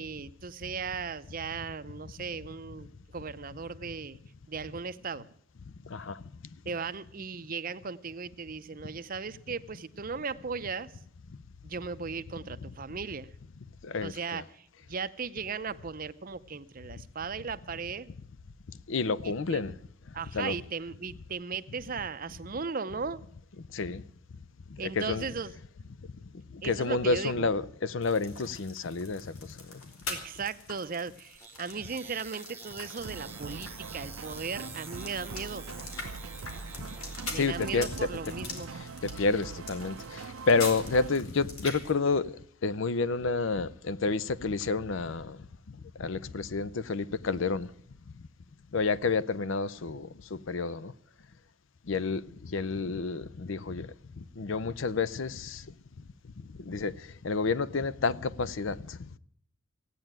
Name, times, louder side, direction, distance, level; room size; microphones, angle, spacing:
voice 1, 0.0-4.2 4.5-5.3 6.7-10.9 11.6-13.3 14.0-18.1 19.5-19.7 20.1-23.2 24.8-25.5 26.6-27.5 30.1-35.6 35.9-36.1 37.3-38.7, right 5 dB, 40° right, 0.6 m, -37 dB
voice 2, 5.9-6.2 13.8-14.4 18.9-19.7 20.3-20.6 23.7-24.0 24.7-25.3 26.5-29.8 37.3-38.1 39.0-42.3 42.6-45.4 46.0-47.7 48.7-50.9 51.9-55.7 56.7-59.0, left 4 dB, 60° left, 0.6 m, -30 dB
sound 1, 28.0-41.9, left 3 dB, 85° left, 3.4 m, -44 dB
sound 2, 31.3-37.3, right 5 dB, 10° right, 0.9 m, -47 dB
sound 3, 33.0-41.2, right 4 dB, 75° right, 0.7 m, -42 dB
16.0 x 9.2 x 8.8 m
head